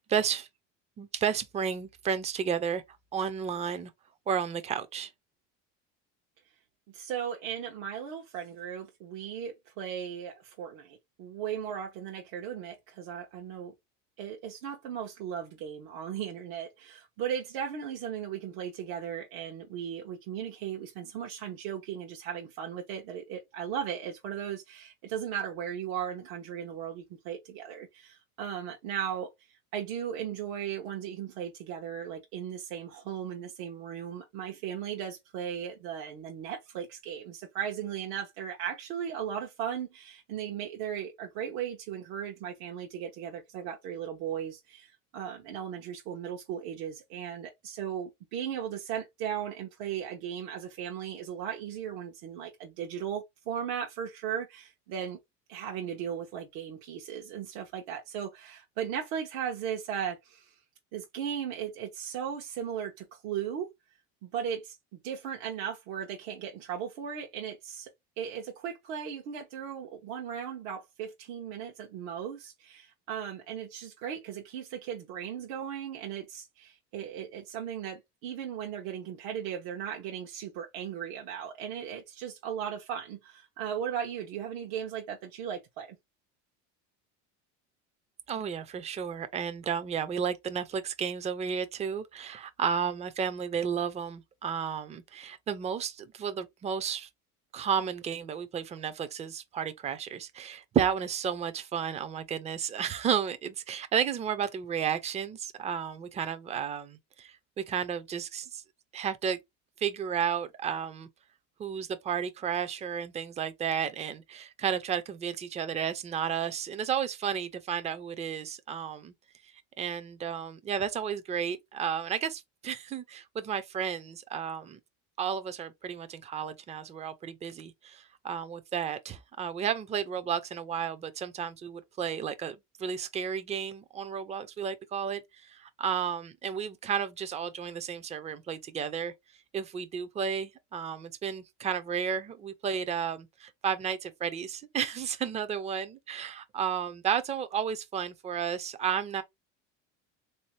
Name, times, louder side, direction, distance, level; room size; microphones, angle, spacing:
voice 1, 0.1-0.5 1.0-2.8 3.1-3.9 4.3-5.1 88.3-97.1 97.5-108.6 108.9-109.4 109.8-111.1 111.6-119.1 119.4-119.5 119.8-124.8 125.2-139.1 139.5-149.2, right 8 dB, 20° right, 0.4 m, -32 dB
voice 2, 6.9-13.7 14.2-55.2 55.5-60.5 60.9-63.7 64.2-86.0, right 9 dB, 70° right, 0.9 m, -37 dB
3.5 x 2.8 x 3.0 m
cardioid pair, 135°, 35 cm